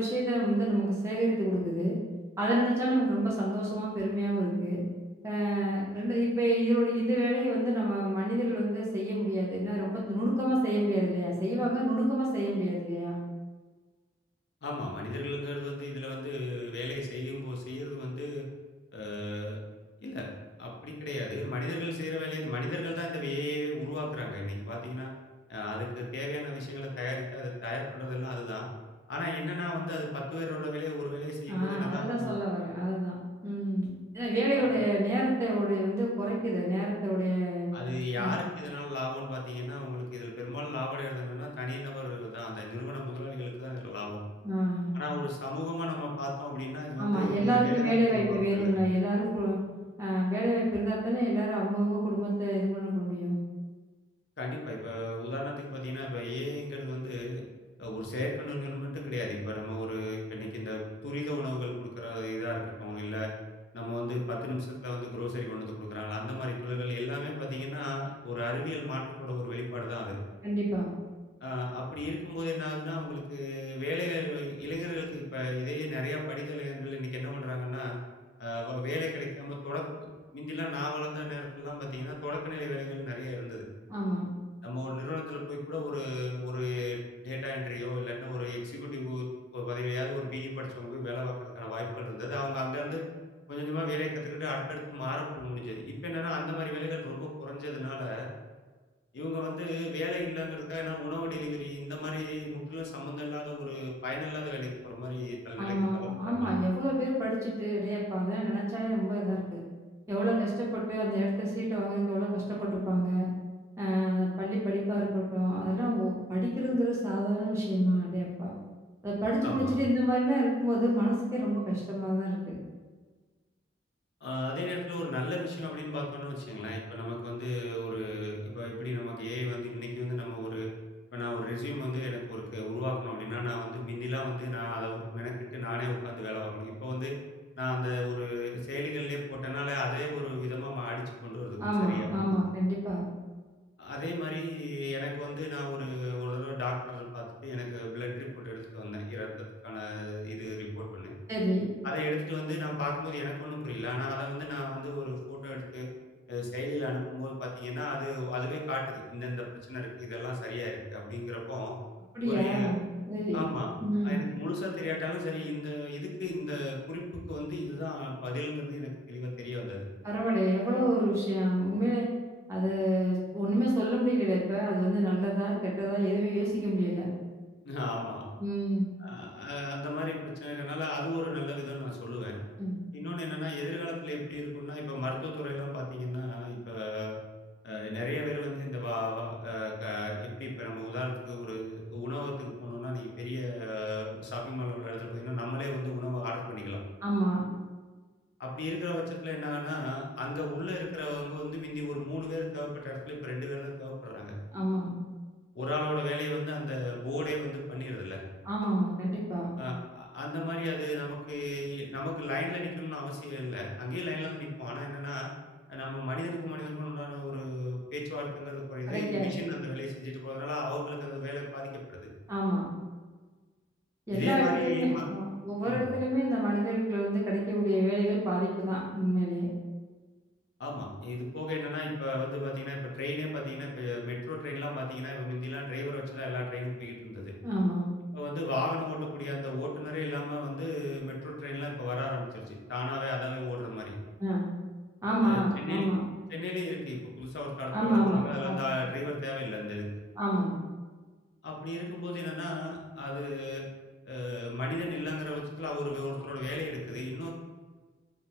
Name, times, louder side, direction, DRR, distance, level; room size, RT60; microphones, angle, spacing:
voice 1, 0.0-2.0 2.4-4.8 5.2-13.2 31.5-33.2 33.4-33.9 34.1-37.7 38.2-38.4 44.4-44.9 47.0-49.6 50.0-53.4 70.4-70.9 83.9-84.3 105.6-109.6 110.1-113.3 113.8-118.5 119.0-122.6 141.6-143.1 151.3-151.7 162.1-163.5 163.8-164.2 170.0-172.1 172.5-177.1 178.4-178.9 182.6-182.8 197.0-197.4 204.5-204.9 208.4-209.5 218.9-219.3 222.3-222.7 224.1-229.5 237.4-237.9 244.2-244.5 245.0-246.0 247.7-248.6 250.2-250.5, equal, 15° right, -5 dB, 0.5 m, -28 dB
voice 2, 14.6-18.4 18.9-19.6 20.0-20.3 20.6-25.1 25.5-28.7 29.1-32.3 37.7-44.2 44.9-48.7 54.4-57.4 57.8-63.3 63.7-70.2 71.4-78.0 78.4-83.6 84.6-89.3 89.5-93.0 93.5-98.3 99.1-106.5 119.4-119.8 124.2-130.7 131.1-137.2 137.6-142.1 143.8-149.3 149.6-151.1 151.8-155.9 156.3-161.8 162.2-162.7 163.3-163.7 164.0-169.8 177.6-178.2 179.0-182.4 182.9-187.2 187.6-196.8 198.4-204.4 205.5-208.2 209.6-215.3 215.7-222.1 224.1-225.0 225.6-225.9 230.6-237.3 238.1-243.9 245.2-245.9 246.3-249.9 251.4-253.7 254.1-257.3, left 2 dB, 65° left, 0 dB, 0.4 m, -35 dB
2.6 x 2.0 x 2.7 m, 1.3 s
head